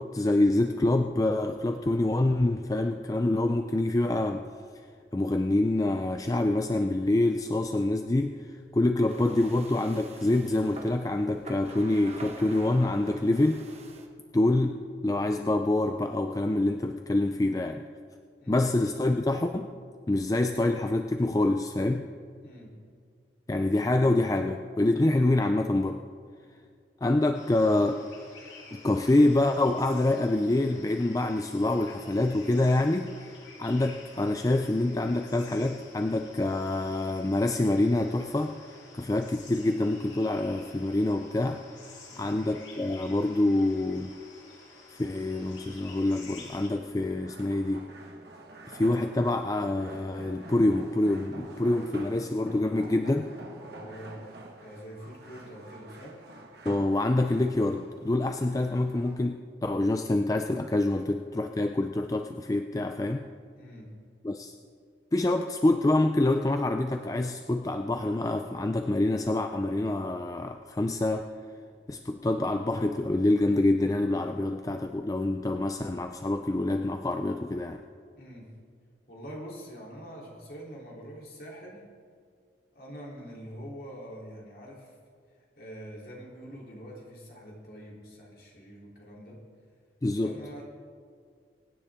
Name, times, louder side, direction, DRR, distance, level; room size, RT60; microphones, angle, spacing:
voice 1, 0.0-4.5 5.1-8.4 8.7-13.6 14.3-17.8 18.5-19.7 20.1-22.1 23.5-26.0 27.0-28.0 28.7-33.1 33.6-38.6 38.9-41.6 42.2-44.1 45.0-47.9 48.7-53.3 56.7-63.2 64.2-64.5 65.1-71.3 71.9-77.8 90.0-90.3, left 2 dB, 20° left, 6 dB, 0.4 m, -26 dB
sound 1, 9.1-14.1, right 2 dB, 35° right, 1.2 m, -46 dB
voice 2, 22.4-22.8 42.1-42.4 53.6-54.3 54.6-56.2 63.6-63.9 78.2-78.5 79.1-81.8 82.7-84.9 85.6-89.4 90.2-90.6, equal, 55° left, -3 dB, 3.4 m, -45 dB
sound 2, 27.3-46.7, left 3 dB, 85° left, 3.2 m, -51 dB
sound 3, 45.4-59.2, right 2 dB, 65° right, 1.6 m, -48 dB
23.0 x 9.8 x 3.7 m, 2.1 s
head